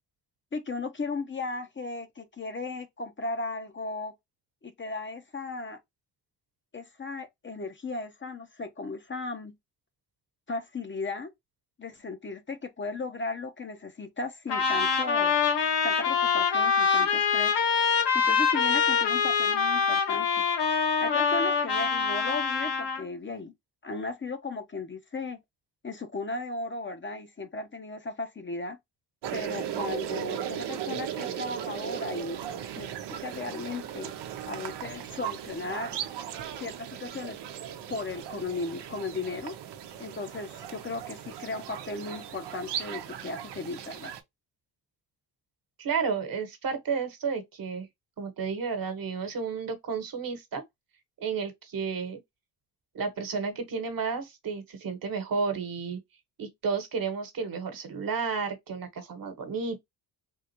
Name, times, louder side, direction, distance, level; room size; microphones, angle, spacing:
voice 1, 0.5-4.1 4.6-5.8 6.7-9.5 10.5-11.3 11.8-15.3 15.8-17.5 18.1-20.4 21.0-23.5 23.8-25.4 25.8-28.8 29.3-32.4 32.8-34.1 34.5-36.0 36.6-37.4 37.9-39.6 40.0-44.1, left 3 dB, 30° left, 0.7 m, -36 dB
Trumpet, 14.5-23.1, left 6 dB, 70° left, 1.6 m, -25 dB
sound 1, 29.2-44.2, right 10 dB, 85° right, 0.8 m, -37 dB
voice 2, 45.8-47.9 48.2-50.6 51.2-52.2 52.9-56.0 56.4-59.8, right 5 dB, 55° right, 1.2 m, -32 dB
3.7 x 2.4 x 2.8 m
cardioid pair, 85°, 40 cm